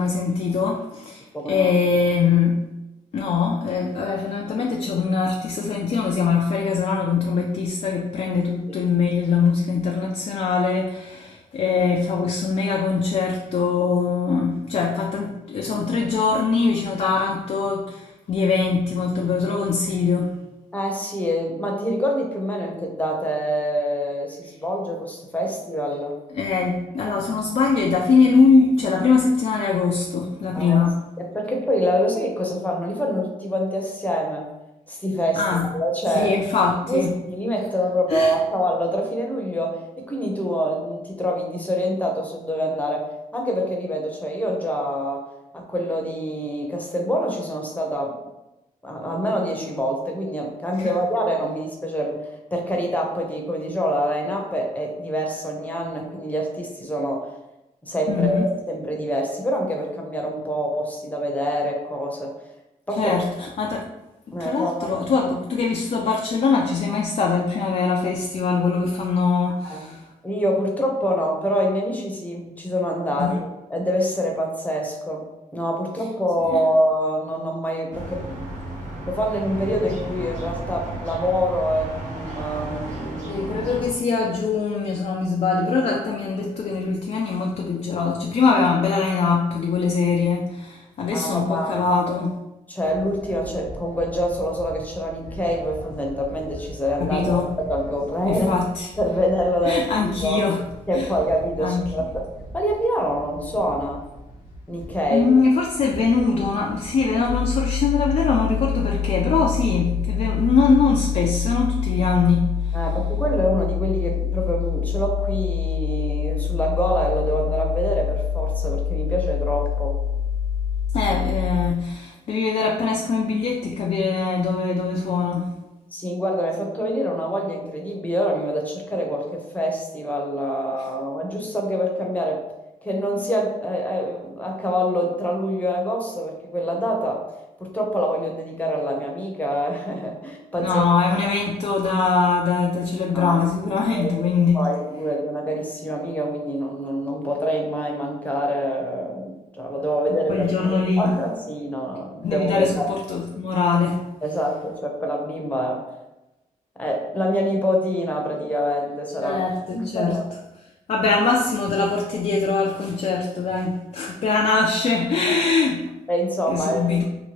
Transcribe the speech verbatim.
Hai sentito? Ehm, no, eh, allora, fondamentalmente c'è un artista salentino che si chiama Raffaele Casalano, che è un trombettista che prende tutto il meglio della musica internazionale e fa questo mega concerto, cioè fa tant- sono tre giorni vicino Taranto di eventi molto bello, te lo consiglio. Eh sì, eh, ma ti ricordi più o meno in che date si svolge questo festival? Eh, allora, se non sbaglio è da fine luglio, cioè la prima settimana di agosto, la Ah, sì. prima. E perché poi la- lo sai che cosa fanno? Li fanno tutti quanti assieme, sti Ah, festival, sì, cioè i infatti. posti li mettono proprio a cavallo tra fine luglio e quindi tu eh, ti trovi disorientato su dove andare. Anche perché, ripeto, cioè io già a quello di Castelbuono ci sono stata a- almeno dieci volte, quindi anche variare non mi dispiacerebbe. Per carità, poi ti- come dicevo, la line-up è, è diversa ogni anno e quindi gli artisti sono sempre, Mhm. sempre diversi, però anche per cambiare un po' posti da vedere e cose. A parte che... Certo, ma tra, tra eh, no, l'altro no. tu, tu che hai vissuto a Barcellona ci sei mai stata al Primavera Festival, quello che fanno... Io purtroppo no, però i miei amici sì, ci sono andati Mhm. e deve essere pazzesco. No, Sì. purtroppo non ho mai, perché lo fanno in un periodo in cui in realtà lavoro e non... Sì, credo che sia a giugno se non mi sbaglio, però in realtà mi hanno detto che negli ultimi anni è molto peggiorato. Cioè, prima aveva una bella line-up di quelle serie, adesso è un po' Ah, calato, cioè, l'ultima, cioè, comunque già solo, solo che c'era Nick Cave e fondamentalmente ci sei andato capito? a Go Infatti, per vederlo dal vivo, anch'io, che poi capito, anche. c'è- ma lì a Milano non suona Nick Cave. Mm, forse è venuto, una- sì, è venuto- non sono riuscita ad andare a vederlo, non ricordo perché, però sì, è venuto- non, non spesso, non tutti gli anni. Eh, perché quello è uno di quelli che proprio ce l'ho qui sulla gola e lo devo andare a vedere per forza perché mi piace troppo. Eh, eh, devi vedere appena escono i biglietti e capire dove, dove suona. Sì, guarda, mi hai fatto venire una voglia incredibile. Ora mi vado a cercare qualche festival, eh, ma giusto anche per cambiare, che non sia eh, eh, a cavallo tra luglio e agosto, perché quella data purtroppo la voglio dedicare alla mia amica. Pazienza. No, è un evento da, da- da celebrare Ah, sicuramente, quindi... poi pure di una carissima amica, quindi non, non- non potrei mai mancare, cioè, lo devo vedere Quel per giorno lì forza. Sì, no, devi devo dare vedere. supporto morale. Esatto, cioè quella bimba è la mia nipotina praticamente, sarà. Certo, certo. Vabbè, al massimo te la porti dietro al concerto, dai. Appena nasce. E E insomma, subito.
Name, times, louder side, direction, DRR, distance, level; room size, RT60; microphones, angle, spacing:
voice 1, 0.0-2.7 3.1-20.4 26.3-31.0 35.4-35.7 36.1-37.1 38.1-38.3 50.8-50.9 58.1-58.5 63.0-63.8 64.4-70.0 73.1-73.4 76.5-76.6 83.2-92.4 97.0-97.5 98.3-98.9 99.6-100.6 100.9-101.1 101.6-101.9 105.1-112.8 120.9-125.5 140.6-144.6 150.3-151.2 152.2-154.0 159.2-160.2 160.9-165.9 166.5-167.0, left 5 dB, 45° left, 0 dB, 0.4 m, -22 dB
voice 2, 1.3-1.7 8.7-8.8 20.7-26.2 30.5-30.8 31.2-34.5 34.9-36.4 36.8-45.2 45.5-48.2 48.8-57.3 57.8-62.3 62.9-63.2 64.3-65.0 69.5-69.9 70.2-75.2 75.5-78.5 79.1-83.6 91.1-91.9 92.7-98.5 99.0-100.4 100.9-102.3 102.5-104.0 104.7-105.3 112.7-120.0 125.9-132.4 132.8-137.2 137.6-140.8 141.1-141.2 143.1-143.4 143.9-144.2 144.5-152.9 154.2-155.9 156.8-159.4 159.7-160.3 166.1-167.0, equal, 10° left, 0 dB, 0.7 m, -25 dB
sound 1, 77.9-83.9, right 1 dB, 55° right, 0.8 m, -33 dB
sound 2, 92.8-111.2, equal, 75° left, 0.8 m, -40 dB
sound 3, 107.3-121.7, left 8 dB, 80° right, 1.2 m, -25 dB
2.8 x 2.2 x 2.9 m, 0.96 s
cardioid pair, 75°, 15 cm